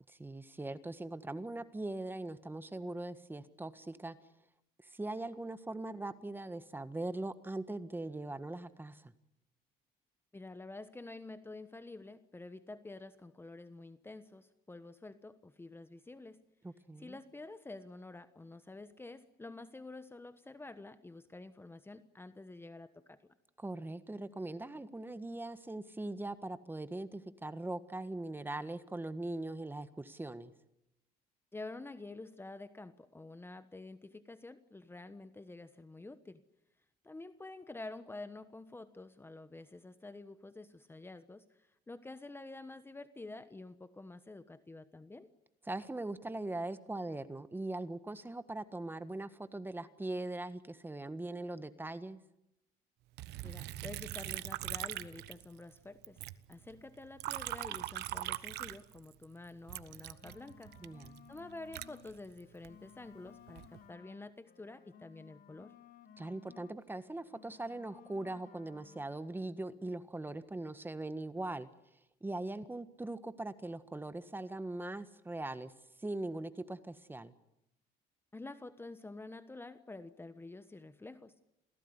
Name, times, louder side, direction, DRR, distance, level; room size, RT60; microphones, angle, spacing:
voice 1, 0.1-4.1 4.9-9.1 16.6-17.2 23.6-30.5 45.7-52.2 60.8-61.3 66.2-71.7 72.2-75.7 76.0-77.3, right 2 dB, 10° right, 12 dB, 1.5 m, -41 dB
voice 2, 10.3-16.5 17.0-23.2 31.5-36.4 37.0-45.3 53.4-56.2 56.5-60.8 61.3-65.8 78.3-81.4, left 2 dB, 15° left, 12 dB, 1.2 m, -49 dB
Liquid, 53.2-55.8 56.0-59.2 59.7-62.7 63.3-63.8, right 15 dB, 80° right, 1.1 m, -41 dB
sound 1, 59.8-62.1 62.4-66.8 67.0-69.1, left 9 dB, 60° left, 2.0 m, -59 dB
27.5 x 16.5 x 9.8 m, 0.86 s
cardioid pair, 110°, 17 cm